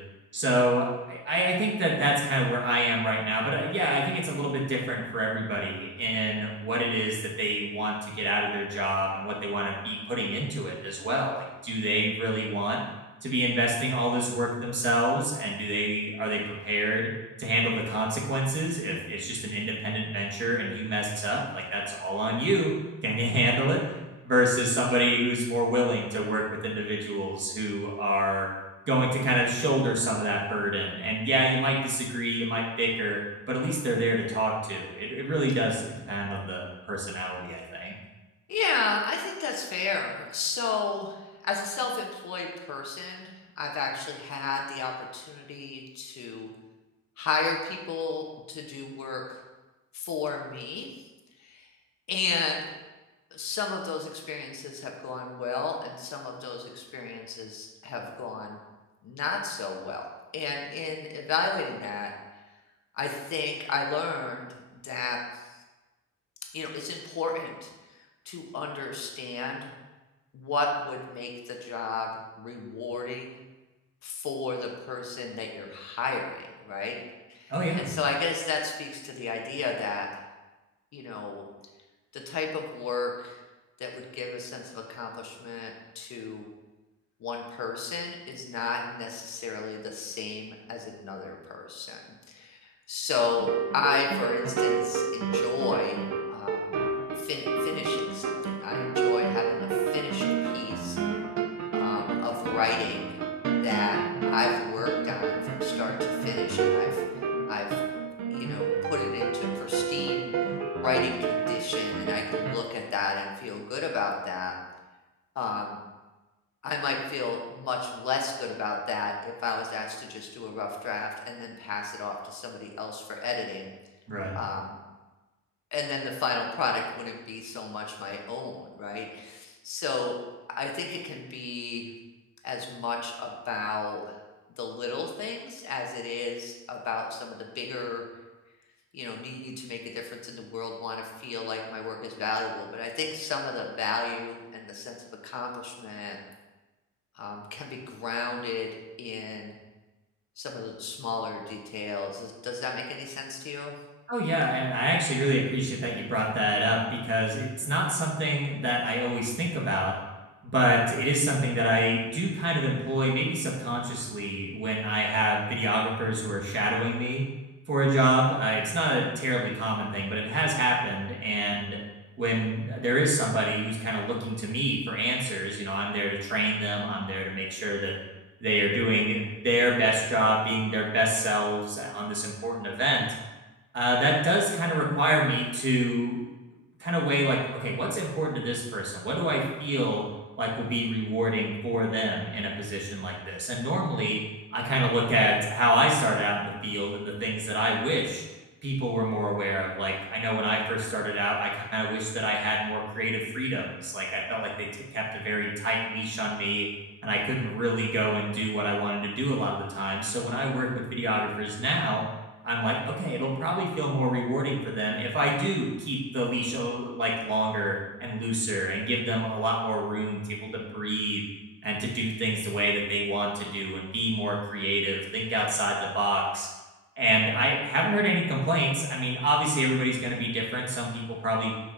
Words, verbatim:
So I, I think that that's kind of where I am right now. But uh, yeah, I think it's a little bit different for everybody in what it is that they want to get out of their job and what they want to be putting into it as well. Like, do they really want to be investing all this work themselves, and do they are they prepared to handle the consequences if it's just an independent venture and you mess up? Like, that's all on you. Can you handle it? Versus somebody who's more willing to work with individuals who are going to kind of shoulder some of that burden. And yeah, you might disagree, you might bicker, but at least they're there to talk to. It, it really does depend on the personality, I think. Yeah, I think that's fair. So, as a self employed person, I've actually had the opportunity to hire people to do work for me. And some of those experiences have gone well, and some of those experiences have gone not so well. And in evaluating that, I think I learned that, you know, it's important to understand what would make the job rewarding for the person that you're hiring, right? Oh, yeah. And so I guess that speaks to the idea that, you know, the type of work that would give a sense of accomplishment to one person is not necessarily the same as another person. So I, for instance, enjoy um, fin- finishing something. I enjoy having a finished piece um, of writing that I've worked on from start to finish, and I've, I've, you know, put it into pristine writing condition, and I can look at that and feel good about that. Um, I might feel much less good about that if I was asked to just do a rough draft and then pass it off to somebody else for editing. Right. Um, and then the final product wouldn't be so much my own, right? So I think it can be as much about the little things as it is about some of the bigger, you know, need, need to make a difference in the world, want to feel like my work is valuable. But I think some of the value and the sense of accomplishment um, can be grounded in some of the smaller details. Does, does that make any sense to you? Oh yeah, and I actually really appreciate that you brought that up because it's not something that I always think about, but it is something that I do kind of employ, maybe subconsciously, when I have videographers who are shadowing me for a job. Uh, it's not a terribly common thing, but it has happened. And when there is somebody who's kind of looking to me for answers, you know, I'm there to train them. I'm there to make sure that they are doing their best job, being their best selves on this important event. Uh, that does kind of require me to kind of weigh like, okay, what's important to this person? What do I feel like will be rewarding for them in a position like this? And normally I kind of look at how I started out in the field and the things that I wish people were more aware of. Like, I know when I first started out, I kind of wish that I had more creative freedoms. Like, I felt like they t- kept a very tight leash on me and I couldn't really go and do what I wanted to do a lot of the time. So when I work with videographers now, I'm like, okay, it'll probably feel more rewarding for them if I do keep the leash a- like longer and looser and give them a lot more room to be able to breathe and to do things the way that they want to do and be more creative, think outside the box. And I haven't heard any complaints. I mean, obviously everybody's going to be different. Some people probably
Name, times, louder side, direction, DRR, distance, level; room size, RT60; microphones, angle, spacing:
voice 1, 0.3-12.8 13.2-17.1 17.4-22.7 23.0-24.0 24.2-28.5 28.9-33.2 33.5-37.9 77.5-77.9 124.1-124.4 154.1-159.9 160.4-167.3 167.7-171.8 172.2-177.9 178.4-183.1 183.7-186.2 186.8-190.0 190.4-194.2 194.5-198.2 198.6-206.7 207.0-212.0 212.4-221.2 221.6-226.5 227.0-231.5, right 1 dB, 40° right, -2 dB, 1.5 m, -27 dB
voice 2, 38.5-46.5 47.2-49.4 49.9-50.9 51.4-51.7 52.1-52.7 53.3-58.6 59.0-60.1 60.3-62.1 63.0-64.5 64.7-65.6 66.5-67.7 68.2-69.7 70.3-72.1 72.4-73.4 74.0-77.0 77.3-80.1 80.9-81.5 82.1-83.4 83.8-86.4 87.2-92.0 92.3-92.6 92.9-96.8 97.2-101.0 101.7-107.8 108.3-114.5 115.3-115.8 116.6-123.7 124.3-124.8 125.7-130.2 130.6-131.9 132.4-134.2 134.6-138.0 138.9-145.0 145.2-146.2 147.1-148.7 149.0-149.5 150.4-153.7, left 5 dB, 65° left, 2 dB, 1.1 m, -33 dB
sound 1, 93.4-112.6, right 6 dB, 65° right, 0.7 m, -29 dB
6.3 x 6.2 x 2.7 m, 1.1 s
cardioid pair, 90°, 30 cm